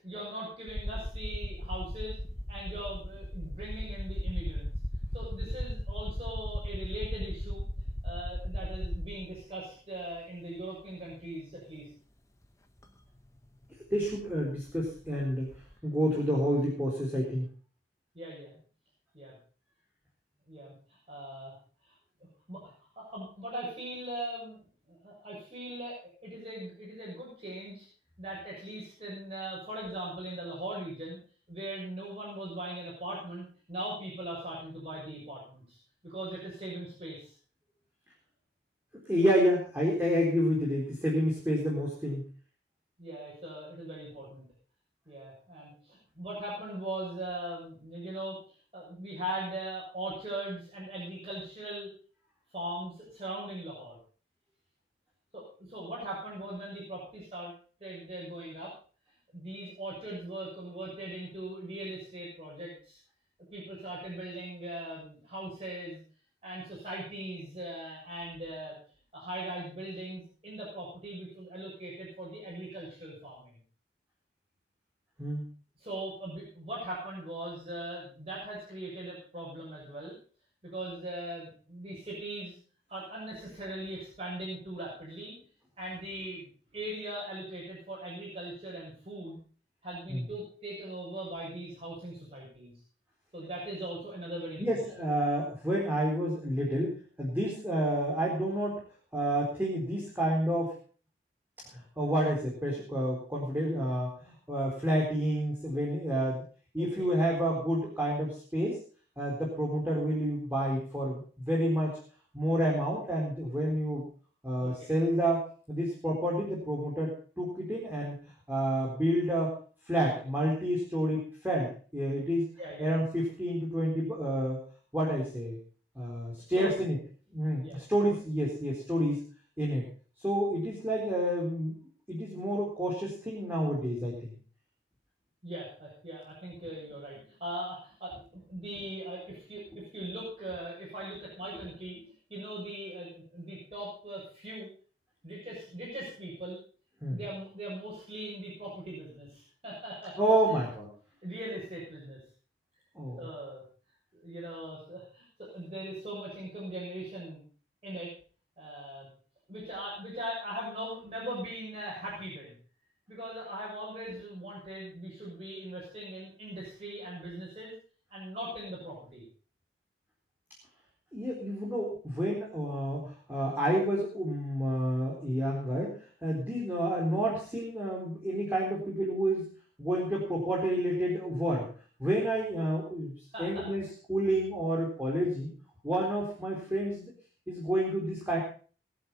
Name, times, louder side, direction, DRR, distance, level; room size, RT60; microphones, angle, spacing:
voice 1, 0.0-2.2 2.5-4.7 5.1-7.6 8.0-11.9 18.1-18.5 19.1-19.3 20.5-20.7 21.1-21.5 21.8-21.9 22.5-22.6 22.9-24.6 24.9-26.0 26.2-27.9 28.2-31.2 31.5-37.3 39.2-39.3 43.0-44.4 45.1-48.4 48.7-51.9 52.5-54.0 55.3-57.5 57.8-58.7 59.3-63.0 63.5-66.0 66.4-68.7 69.1-73.6 75.8-80.1 80.6-82.5 82.9-85.3 85.8-89.4 89.8-92.7 93.3-94.8 106.8-107.1 114.6-114.9 122.6-122.9 126.5-126.8 127.6-128.1 135.4-142.0 142.3-144.7 145.2-146.6 147.1-150.5 151.2-152.2 153.2-153.6 154.1-155.2 155.5-157.4 157.8-158.1 158.6-159.1 159.5-162.5 163.1-167.7 168.1-169.2 183.3-183.7, right 1 dB, 35° right, -5 dB, 6.8 m, -40 dB
sound 1, 0.7-9.4 10.6-10.7 12.8-12.9 13.2-15.7, equal, 15° left, 1.1 m, -36 dB
voice 2, 13.9-15.5 15.8-17.5 39.1-42.2 75.2-75.4 90.1-90.2 94.6-98.8 99.1-100.7 101.7-106.4 106.7-108.8 109.2-112.0 112.3-114.1 114.4-118.2 118.5-119.5 119.9-122.5 122.8-124.6 124.9-125.6 126.0-127.0 127.3-129.2 129.6-129.9 130.2-131.7 132.1-134.4 147.0-147.2 150.2-150.9 152.9-153.3 171.1-179.5 179.8-181.7 182.0-183.1 183.4-185.5 185.8-187.1 187.5-188.4, equal, 10° right, -3 dB, 4.0 m, -29 dB
22.0 x 8.0 x 5.7 m, 0.42 s
head